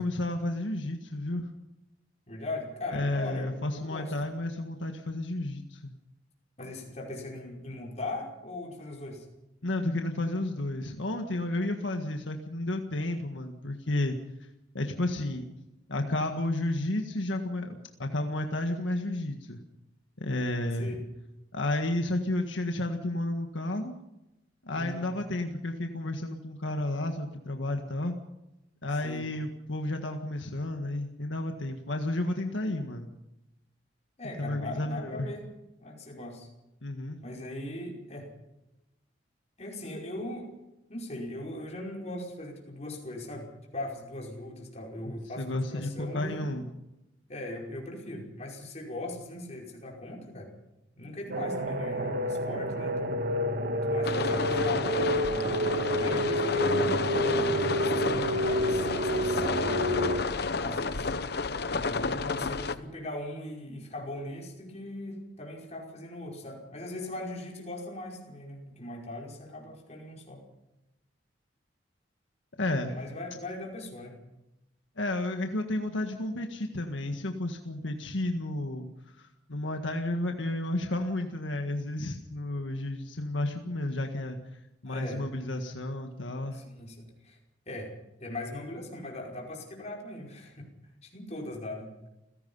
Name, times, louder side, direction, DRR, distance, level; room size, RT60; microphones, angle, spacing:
voice 1, 0.0-1.5 2.9-5.9 9.6-14.2 14.8-15.5 15.9-19.6 20.2-21.0 21.5-23.9 24.6-28.2 28.8-33.1 34.4-35.3 36.8-37.2 45.0-46.7 72.6-73.0 75.0-84.4 84.8-86.6, left 1 dB, 85° left, 4 dB, 1.7 m, -32 dB
voice 2, 2.3-4.1 6.6-9.3 20.8-21.0 24.8-25.1 29.0-29.3 34.2-35.5 35.8-36.5 37.2-38.3 39.6-40.5 40.9-46.5 47.3-50.6 51.0-53.2 53.7-55.5 56.0-59.8 60.6-61.1 61.7-70.4 72.9-74.2 84.9-85.2 86.5-87.4 87.7-87.9 88.2-90.7 91.0-91.9, left 1 dB, 35° left, -1 dB, 5.3 m, -39 dB
sound 1, 51.3-60.2, equal, 55° right, 1.6 m, -29 dB
sound 2, 54.0-62.7, left 4 dB, 60° left, 0.9 m, -31 dB
29.5 x 17.0 x 5.6 m, 0.94 s
head